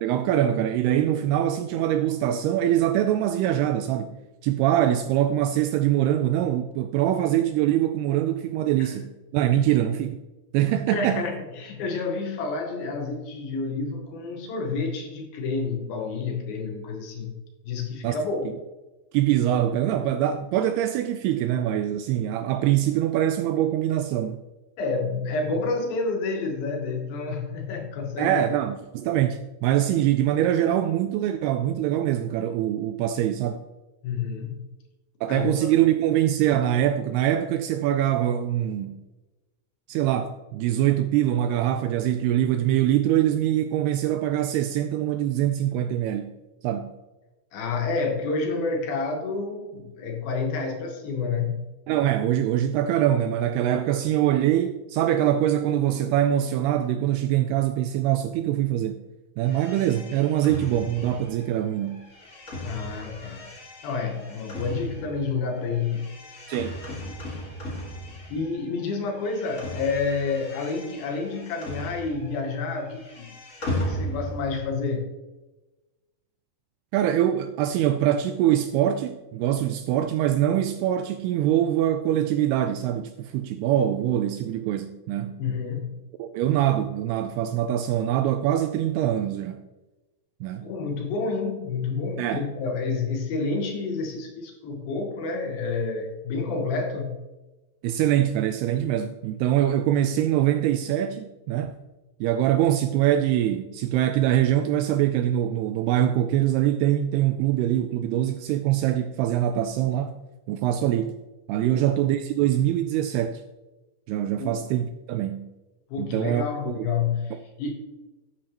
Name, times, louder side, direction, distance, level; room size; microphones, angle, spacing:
voice 1, 0.0-4.2 4.4-10.2 10.5-11.3 18.0-18.2 19.1-24.4 28.2-33.6 35.2-39.0 39.9-46.3 46.6-46.9 51.9-59.0 59.4-62.0 66.5-66.8 76.9-85.4 86.2-89.6 90.4-90.7 92.2-92.4 97.8-101.8 102.2-110.2 110.5-111.1 111.5-113.4 114.1-115.5 116.0-116.9, right 11 dB, 85° right, 2.3 m, -23 dB
voice 2, 10.9-17.4 17.7-18.5 24.8-28.4 34.0-34.7 35.3-35.7 47.5-51.7 62.6-63.5 63.8-66.2 67.0-67.1 68.3-73.3 73.7-75.1 85.4-86.0 90.6-97.2 111.6-111.9 114.4-114.6 115.9-117.8, left 4 dB, 70° left, 2.6 m, -29 dB
sound 1, 59.4-68.7 69.0-72.4 72.7-74.6, equal, 40° left, 1.1 m, -37 dB
13.5 x 8.9 x 2.9 m
omnidirectional pair, 5.0 m